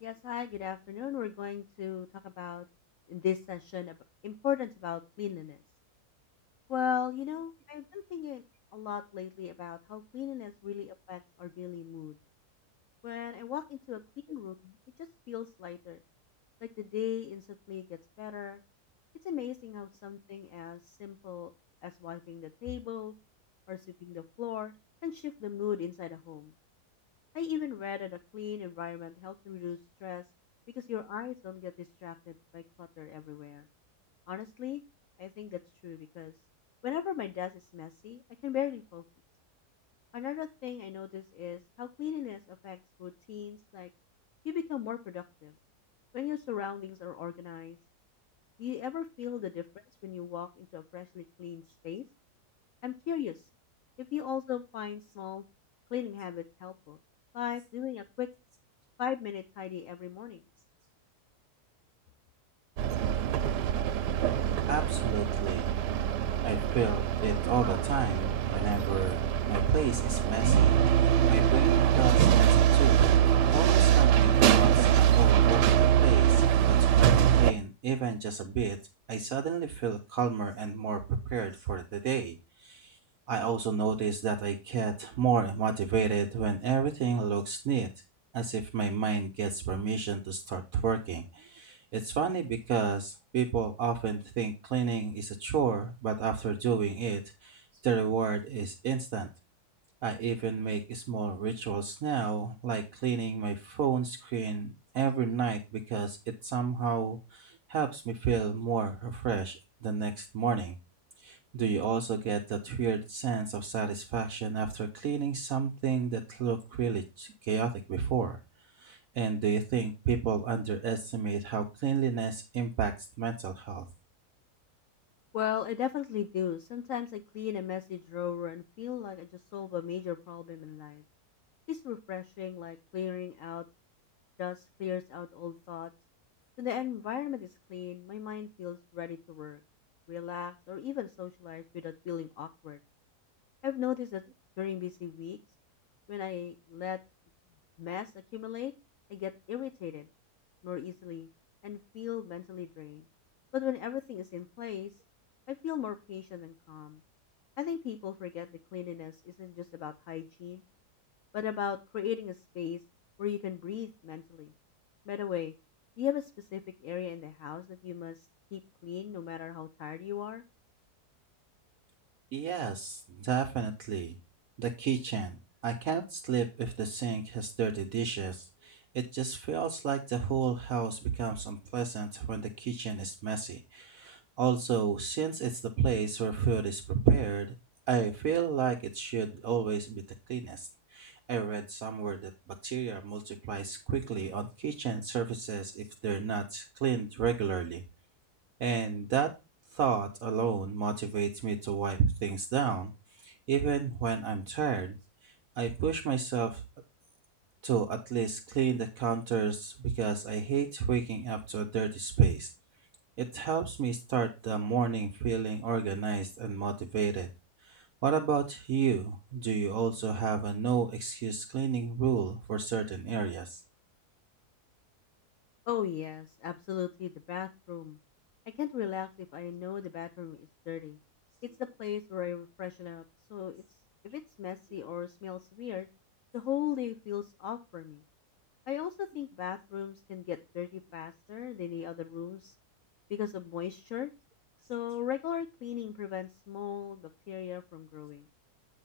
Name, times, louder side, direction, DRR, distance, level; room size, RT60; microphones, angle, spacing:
voice 1, 0.0-2.7 3.1-5.6 6.7-8.4 8.7-12.2 13.0-14.0 14.3-14.8 15.3-16.0 16.6-18.6 19.2-21.5 21.8-23.1 23.7-24.7 25.0-26.5 27.3-30.2 30.8-33.7 34.3-34.8 35.2-36.3 36.8-39.0 40.1-43.9 44.4-45.5 46.1-47.8 48.6-49.7 50.0-52.0 52.8-53.5 54.0-55.4 55.9-57.0 57.3-58.3 59.0-60.4 125.3-131.0 131.7-133.6 134.4-135.9 136.6-139.6 140.1-142.8 143.6-144.2 144.6-145.4 146.1-147.0 147.8-148.7 149.1-150.1 150.6-151.3 151.6-153.1 153.5-154.9 155.5-157.0 157.6-160.6 161.3-162.8 163.2-164.5 165.1-165.5 166.0-168.3 168.5-170.4 225.7-228.0 228.6-231.0 231.8-233.6 234.0-235.9 236.3-238.0 238.7-242.5 243.1-244.1 244.7-248.3, left 10 dB, 70° left, 10 dB, 0.8 m, -37 dB
sound 1, 62.8-77.5, right 10 dB, 90° right, 1.2 m, -23 dB
voice 2, 64.7-65.7 66.4-73.0 73.5-78.8 79.1-83.0 83.3-87.9 88.3-99.3 100.0-106.2 106.4-110.8 111.2-118.4 118.8-122.9 123.2-123.9 172.3-174.2 174.6-175.4 175.6-187.5 187.9-190.0 190.3-192.3 192.6-197.8 198.6-199.3 199.7-205.0 205.2-206.6 207.6-212.5 213.2-217.3 217.6-223.6, right 6 dB, 65° right, 5 dB, 1.0 m, -31 dB
8.4 x 3.4 x 5.6 m, 0.27 s
omnidirectional pair, 1.7 m